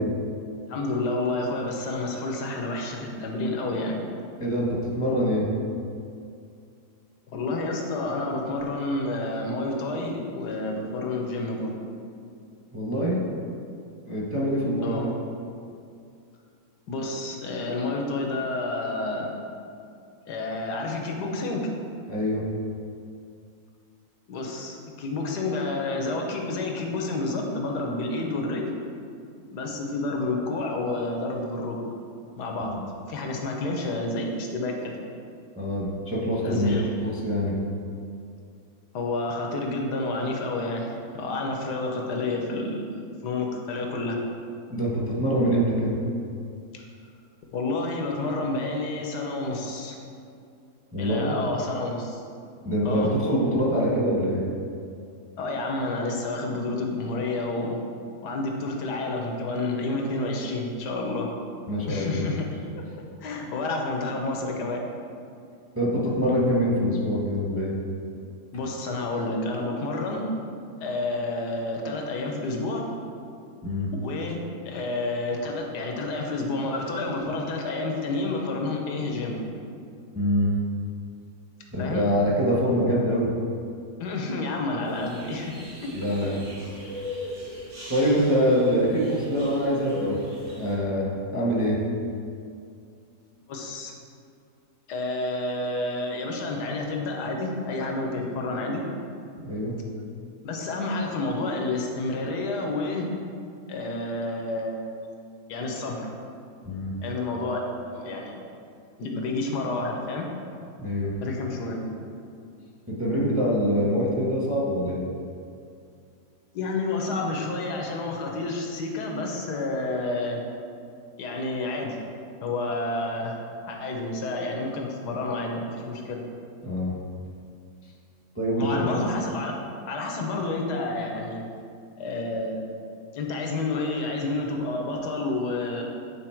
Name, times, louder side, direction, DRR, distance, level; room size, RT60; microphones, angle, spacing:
voice 1, 0.7-4.0 7.3-11.7 14.8-15.5 16.9-19.3 20.3-21.7 24.3-28.8 29.5-31.8 32.4-32.7 33.1-35.0 36.4-37.1 38.9-44.2 46.7-46.8 47.5-50.0 51.0-52.2 52.8-53.1 55.4-57.8 58.2-61.3 61.9-62.8 63.2-64.8 68.5-70.3 70.8-72.8 74.0-79.4 81.8-82.1 84.0-85.9 93.5-93.9 94.9-98.8 100.4-103.1 103.7-104.8 105.5-106.1 107.0-108.4 109.0-110.3 111.2-111.8 116.5-120.4 121.2-122.0 122.4-126.2 128.6-129.6 129.9-131.4 132.0-132.6 133.1-135.8, left 2 dB, 90° left, 1 dB, 1.5 m, -29 dB
voice 2, 4.4-5.5 12.7-13.2 14.1-15.1 22.1-22.4 32.7-32.8 35.6-36.7 37.0-37.6 44.7-46.0 50.9-51.3 52.6-54.4 61.7-62.2 65.7-67.7 73.6-73.9 80.1-80.5 81.7-83.3 86.0-86.4 87.9-90.2 90.6-91.8 99.4-99.8 106.6-106.9 110.8-111.1 112.9-115.0 126.6-126.9 128.3-129.0, equal, 10° right, -4 dB, 0.8 m, -24 dB
sound 1, 84.8-90.7, left 2 dB, 85° right, 2.1 m, -39 dB
8.6 x 4.1 x 4.4 m, 2.4 s
omnidirectional pair, 1.7 m